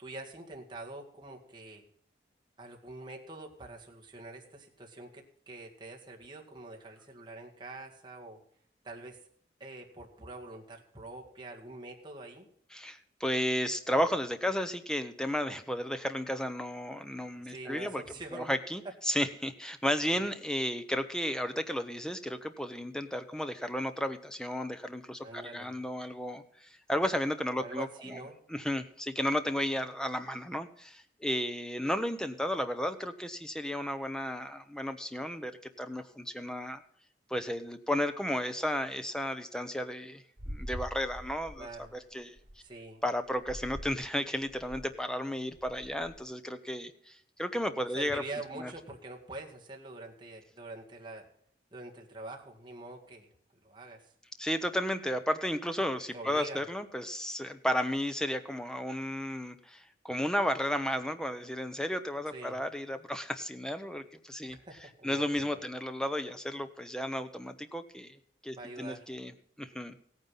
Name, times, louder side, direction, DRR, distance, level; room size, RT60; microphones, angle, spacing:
voice 1, 0.0-1.8 2.6-8.4 8.8-9.2 9.6-12.5 17.5-18.5 20.1-20.3 25.2-25.8 27.6-28.4 41.6-41.9 42.6-43.0 47.9-51.3 51.7-54.1 56.1-56.6 62.3-62.6 64.5-65.7 68.5-69.1, right 2 dB, 25° right, 0 dB, 2.0 m, -45 dB
voice 2, 12.7-18.0 18.3-28.2 28.5-35.5 35.8-36.8 37.3-42.3 43.0-48.2 48.5-48.7 54.4-64.6 65.0-69.3 69.6-69.9, equal, 5° left, 9 dB, 0.9 m, -33 dB
sound 1, 40.4-42.5 43.4-44.1 44.4-44.9 45.5-46.1, equal, 60° right, 2.7 m, -43 dB
16.5 x 9.3 x 5.7 m, 0.64 s
head